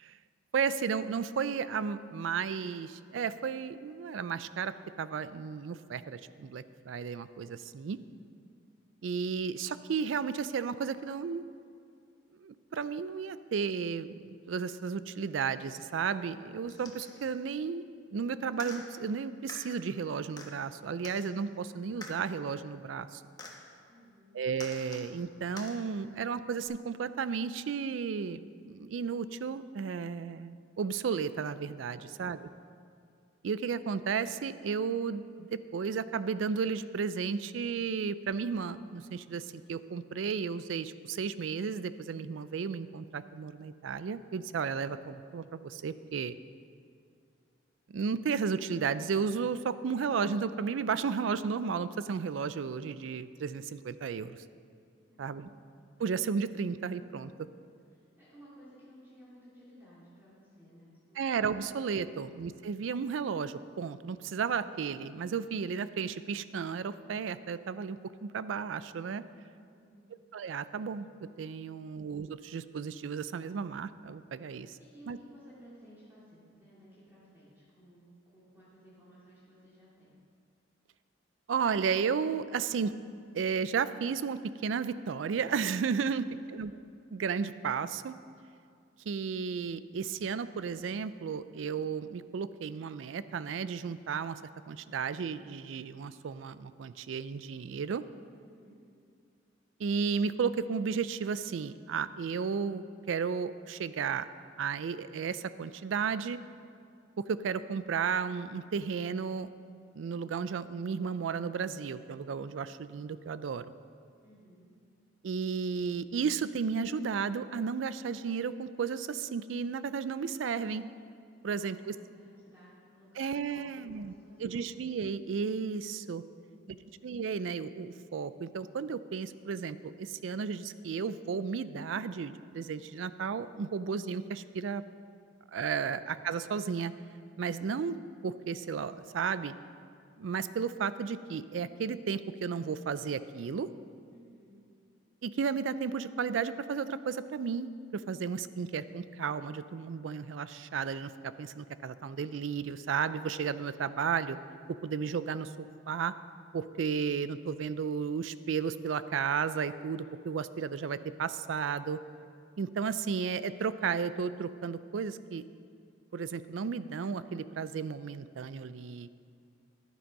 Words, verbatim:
Foi assim, não não foi a mais é, foi não era mais cara, porque estava em oferta, era tipo um Black Friday, uma coisa assim. E só que realmente, assim, era uma coisa que não pra mim não ia ter todas essas utilidades, sabe. Eu sou uma pessoa que eu nem no meu trabalho eu não preci eu nem preciso de relógio no braço, aliás, eu não posso nem usar relógio no braço. Eh, então era uma coisa, assim, completamente inútil, eh, obsoleta, na verdade, sabe. E o que que acontece, eu depois acabei dando ele de presente pra minha irmã, no sentido, assim, que eu comprei, eu usei, tipo, seis meses, depois a minha irmã veio me encontrar, que eu moro na Itália, eu disse: "Olha, leva, toma, toma pra você, porque não tem essas utilidades, eu uso só como um relógio, então pra mim me basta um relógio normal, não precisa ser um relógio hoje de trezentos e cinquenta euros, sabe. Podia ser um de trinta e pronto. Era obsoleto, me servia um relógio, ponto, não precisava aquele, mas eu vi ali na frente piscando, era oferta, eu estava ali um pouquinho pra baixo, né. Eu falei: "Ah, tá bom, eu tenho os outros dispositivos dessa mesma marca, eu vou pegar esse". Mas olha, eu, assim, eh, já fiz uma pequena vitória, um pequeno grande passo, que esse ano, por exemplo, eu me coloquei uma meta, né, de juntar uma certa quantidade de de uma soma, uma quantia em dinheiro e me coloquei como objetivo assim: "Ah, eu quero chegar a e essa quantidade, porque eu quero comprar um um terreno no lugar onde a minha irmã mora no Brasil", que é um lugar onde eu acho lindo, que eu adoro. E isso tem me ajudado a não gastar dinheiro com coisas, assim, que na verdade não me servem. Por exemplo, esse é, eu desviei, isso. Eu desviei, né, o o foco. Então, quando eu penso, por exemplo, esse ano eu já disse que eu vou me dar de de presente de Natal um robozinho que aspira, eh, a casa sozinha, mas não porque, sei lá, sabe, mas pelo fato de que é aquele tempo que eu não vou fazer aquilo e que vai me dar tempo de qualidade para fazer outra coisa para mim, para eu fazer um skincare com calma, de eu tomar um banho relaxada, de não ficar pensando que a casa tá um delírio, sabe. Vou chegar do meu trabalho, vou poder me jogar no sofá, porque não tô vendo os pelos pela casa e tudo, porque o aspirador já vai ter passado. Então, assim, é é trocar, eu tô trocando coisas que, por exemplo, não me dão aquele prazer momentâneo ali,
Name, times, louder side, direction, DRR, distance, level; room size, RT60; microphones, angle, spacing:
voice 1, 0.5-4.7 5.0-8.0 9.0-11.5 12.4-17.8 18.1-23.2 24.3-32.5 33.4-46.4 47.9-54.4 55.2-55.5 56.0-57.3 61.2-69.2 70.3-71.1 71.4-74.8 75.1-75.2 81.5-83.0 83.3-86.7 87.1-88.1 89.1-94.4 94.7-98.0 99.8-104.3 104.6-106.4 107.3-109.5 109.9-113.7 115.2-120.9 121.4-121.9 123.2-124.1 124.4-126.2 127.0-134.8 135.5-136.9 137.4-138.0 138.2-139.5 140.2-143.7 145.2-151.1 151.4-154.4 154.8-155.5 155.9-156.1 156.5-162.0 162.6-165.5 166.1-169.1, right 6 dB, 90° right, 14 dB, 0.4 m, -33 dB
sound 1, 16.7-17.3 18.5-18.8 19.5-19.6 20.4-20.5 21.0-21.2 22.0-22.1 23.4-23.5 24.6-25.1 25.6-25.7 26.6-26.7, left 3 dB, 20° left, 1.3 m, -45 dB
voice 2, 23.9-24.3 31.9-32.3 55.1-55.6 57.9-61.2 69.5-70.1 74.8-80.1 86.2-86.5 98.3-98.8 114.2-114.7 121.4-124.7 126.3-126.9 135.2-135.3 144.1-144.6, equal, 10° right, -10 dB, 2.5 m, -57 dB
11.5 x 8.9 x 5.3 m, 2.3 s
head